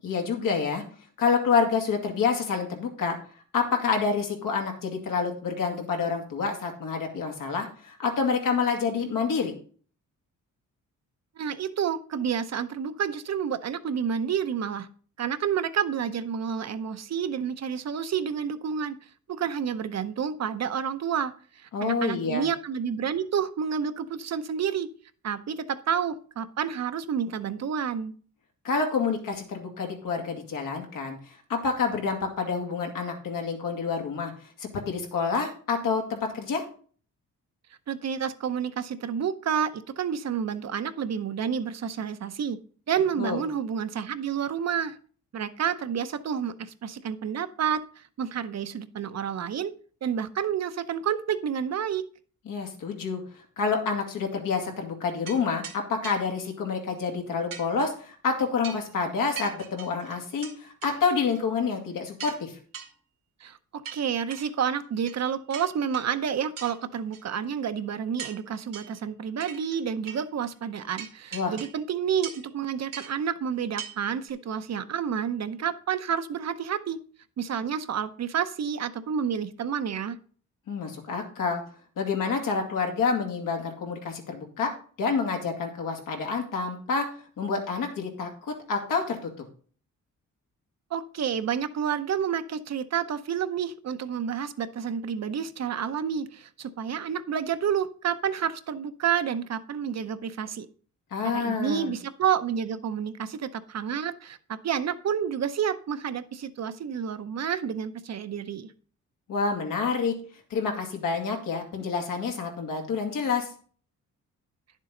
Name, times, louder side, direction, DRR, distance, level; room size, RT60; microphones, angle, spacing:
voice 1, 0.0-0.8 1.2-3.2 3.5-9.5 21.7-22.5 28.6-34.3 34.6-36.6 43.2-43.4 52.5-62.6 71.3-71.6 80.7-81.6 82.0-84.7 85.0-87.1 87.4-89.3 101.1-101.9 109.3-110.1 110.5-113.5, left 5 dB, 85° left, 2 dB, 2.4 m, -28 dB
voice 2, 11.4-14.9 15.2-18.9 19.3-24.9 25.2-28.1 37.9-42.6 42.9-45.0 45.3-49.7 50.0-52.0 63.4-77.0 77.4-80.2 90.9-100.7 101.2-108.7, right 8 dB, 55° right, 11 dB, 0.8 m, -29 dB
sound 1, 55.3-55.4 55.6-55.8 56.0-56.2 57.5-57.7 58.6-58.9 59.4-60.5 60.8-61.4 61.7-61.8 62.2-62.4 62.7-62.9 63.8-64.5 65.1-65.3 65.5-66.2 66.6-66.7 67.1-67.2 68.2-68.4 68.7-69.0 69.4-69.8 70.1-70.2 71.0-71.8 72.2-72.5 72.9-73.1 73.8-73.9 74.3-74.4, right 7 dB, 85° right, 2.1 m, -40 dB
10.5 x 7.4 x 3.8 m, 0.43 s
wide cardioid pair, 140°, 32 cm